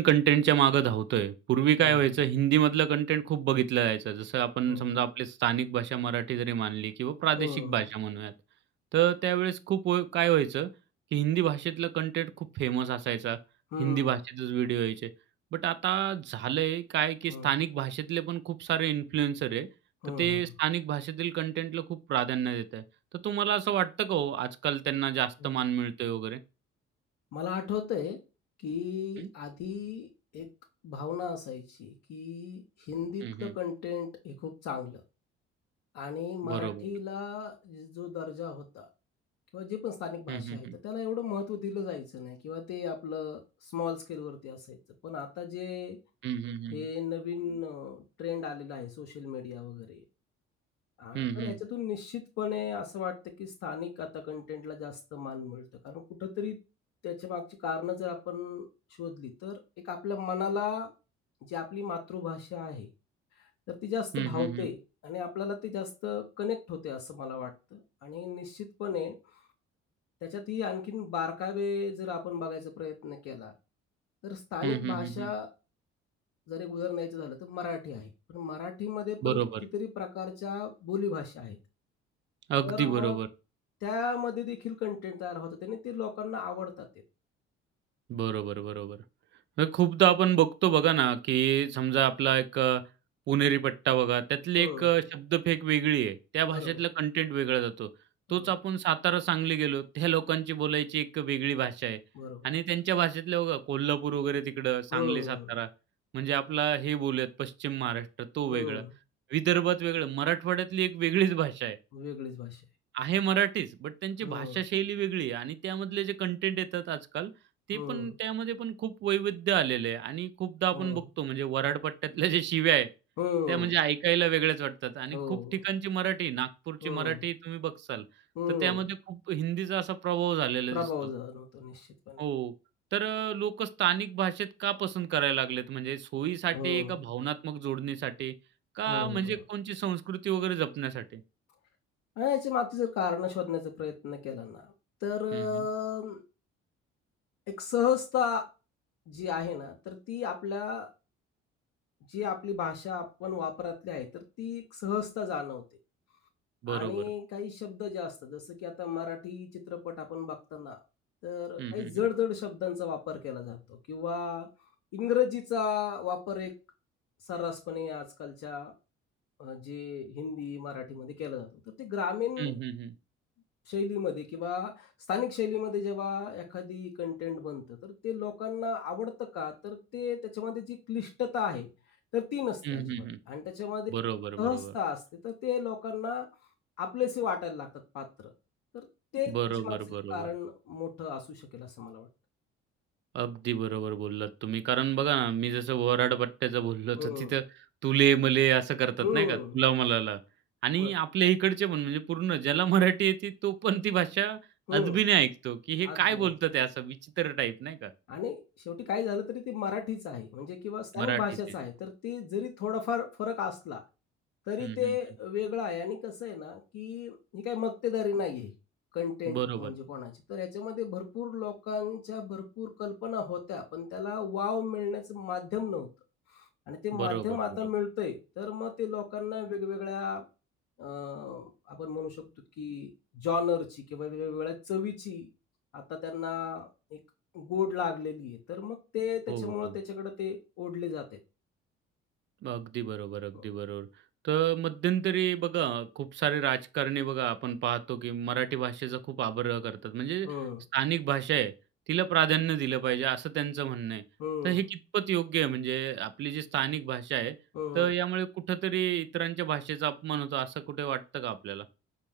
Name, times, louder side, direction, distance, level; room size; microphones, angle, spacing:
voice 1, 0.0-8.3 8.9-10.7 11.1-13.4 13.8-15.1 15.5-19.7 20.2-22.8 23.1-26.4 29.2-29.3 33.2-33.5 36.4-36.9 40.3-40.8 46.2-46.9 51.1-51.6 64.1-64.7 74.6-75.3 79.2-79.6 82.5-83.3 88.1-89.0 89.6-92.8 93.3-97.9 98.3-102.0 102.4-105.7 106.1-108.8 109.3-111.8 112.9-117.3 117.7-122.9 123.5-128.0 128.6-130.8 132.2-132.5 132.9-138.3 138.8-141.2 145.3-145.7 156.6-157.0 161.6-161.9 172.4-172.9 182.6-183.2 183.9-184.7 189.3-190.3 193.1-197.4 197.8-200.2 200.6-204.4 204.7-207.9 211.0-211.2 214.6-214.9 219.3-219.7 226.9-227.4 239.3-239.8 242.4-243.9 244.2-250.3 250.7-251.5 251.9-254.0 254.4-257.3 257.7-261.6, right 11 dB, 35° right, 0.4 m, -29 dB
voice 2, 4.7-5.0 7.4-7.8 13.7-14.2 17.3-17.5 20.0-20.4 25.4-25.6 27.3-28.2 28.6-30.5 30.8-35.0 35.9-38.9 39.5-44.8 45.0-46.0 46.7-50.0 51.0-56.6 57.0-58.7 59.0-59.6 59.8-60.9 61.4-62.9 63.4-64.8 65.0-69.2 70.2-73.5 74.2-75.5 76.5-81.6 82.6-83.2 83.8-86.9 94.6-94.9 96.5-96.8 98.3-98.5 102.1-102.5 104.9-105.5 108.5-108.9 111.9-112.6 114.2-114.6 117.7-118.1 120.7-121.0 123.2-123.8 125.1-125.6 126.8-127.3 128.4-128.8 130.7-132.2 136.5-137.1 138.9-139.4 142.2-144.7 145.0-146.2 147.5-148.5 149.1-150.9 152.1-155.6 156.7-160.8 161.2-164.5 164.9-166.6 167.2-168.7 169.4-172.5 173.7-181.7 182.1-183.9 184.4-186.3 186.8-187.7 187.9-188.3 188.7-188.9 189.1-192.1 197.0-197.4 199.0-199.6 200.8-200.9 204.7-205.0 205.8-206.3 208.1-213.8 214.5-218.5 218.9-225.9 226.3-230.2 230.8-232.3 232.6-235.3 235.7-237.0 237.3-241.2 243.3-243.5 250.2-250.6 254.2-254.6 257.5-257.9, left 7 dB, 50° left, 0.6 m, -34 dB
5.1 x 2.2 x 3.1 m
figure-of-eight pair, 45°, 34 cm